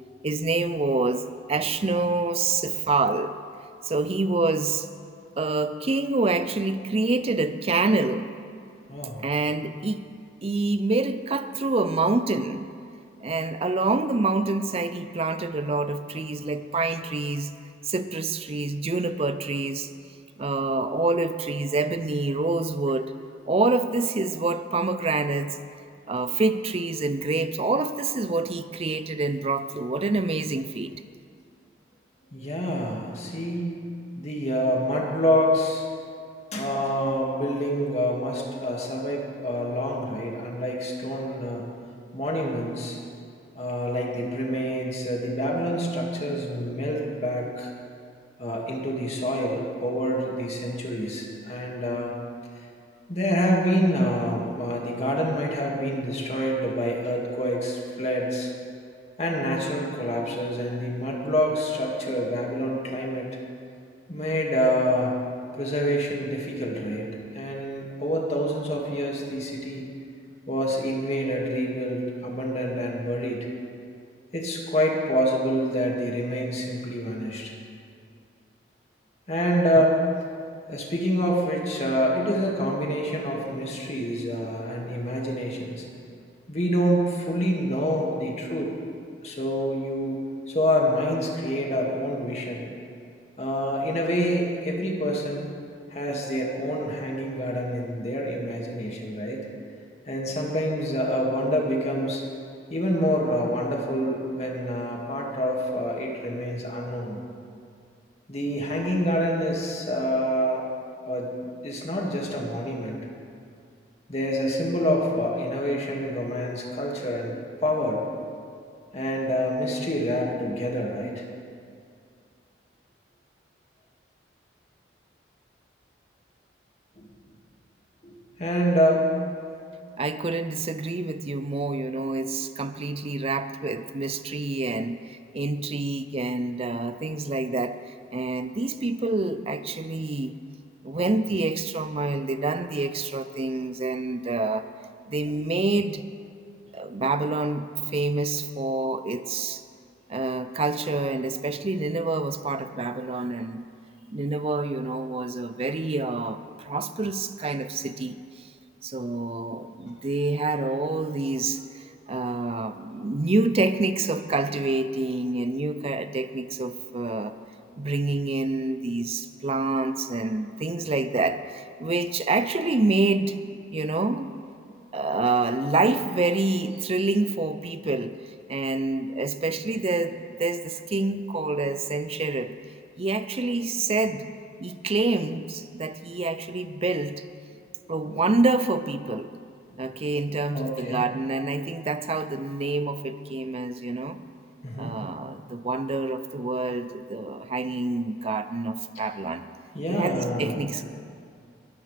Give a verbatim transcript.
His name was Ashnosephal. So he was a king who actually created a canal, and he, he made it cut through a mountain. And along the mountainside, he planted a lot of trees like pine trees, cypress trees, juniper trees, uh, olive trees, ebony, rosewood. All of this is what pomegranates, uh, fig trees, and grapes. All of this is what he created and brought through. What an amazing feat! Yeah, see, the uh, mud blocks uh, building uh, must uh, survive uh, long, right? Unlike stone uh, monuments uh, like the remains, uh, the Babylon structures melt back uh, into the soil over the centuries, and uh, there have been uh, uh, the garden might have been destroyed by earthquakes, floods, and natural collapses, and the mud block structure Babylon climate made uh, preservation difficult, right? And over thousands of years, the city was invaded, rebuilt, abandoned, and buried. It's quite possible that the remains simply vanished. And uh, speaking of which, uh, it is a combination of mysteries uh, and imaginations. We don't fully know the truth, so you, so our minds create our own vision. Uh, in a way, every person has their own hanging garden in their imagination, right? And sometimes uh, a wonder becomes even more uh, wonderful when uh, part of uh, it remains unknown. The Hanging Garden is uh, uh, is not just a monument. There is a symbol of uh, innovation, romance, culture, and power, and uh, mystery wrapped together, right? And uh, I couldn't disagree with you more. You know, it's completely wrapped with mystery and intrigue and uh, things like that. And these people actually went the extra mile, they done the extra things, and uh, they made uh, Babylon famous for its uh, culture, and especially Nineveh was part of Babylon. And Nineveh, you know, was a very uh, prosperous kind of city, so they had all these uh, new techniques of cultivating and new ki- techniques of uh, bringing in these plants and things like that, which actually made, you know, uh, life very thrilling for people. And especially there, there's this king called as Sennacherib. He actually said, he claims that he actually built a wonder for people, okay, in terms of the okay. garden. And I think that's how the name of it came, as you know, uh, the wonder of the world, the hanging garden of Babylon. They had these Yeah, techniques.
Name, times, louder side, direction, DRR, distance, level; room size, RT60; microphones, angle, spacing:
voice 1, 0.2-3.3 3.8-4.9 5.4-8.3 9.2-10.1 10.4-12.7 13.2-17.5 17.8-19.9 20.4-23.1 23.4-25.5 26.1-30.9 130.0-140.3 140.8-144.7 145.1-146.1 146.7-149.6 150.1-153.6 154.1-158.2 158.8-167.4 167.8-173.4 173.7-174.3 174.9-178.1 178.5-182.6 183.0-184.2 184.6-187.2 187.9-189.3 189.8-194.2 194.7-199.4 199.9-200.8, right 3 dB, 35° right, 12 dB, 0.5 m, -27 dB
voice 2, 8.9-9.2 32.3-33.8 34.2-35.9 36.5-41.6 42.1-43.0 43.6-47.7 48.4-52.1 53.1-58.5 59.2-63.3 64.1-65.2 65.5-69.8 70.5-73.4 74.3-77.5 79.3-80.0 80.7-85.9 86.5-88.7 89.2-90.2 90.5-92.7 93.4-95.5 95.9-99.4 100.1-102.2 102.7-107.2 108.3-110.7 111.0-111.3 111.6-113.1 114.1-117.3 117.6-118.0 118.9-121.2 127.0-127.1 128.0-129.0 188.0-188.2 189.7-189.8 190.5-191.1 194.6-195.0 199.7-200.7, equal, 35° left, -1 dB, 2.1 m, -27 dB
21.5 x 14.0 x 3.4 m, 2.3 s
head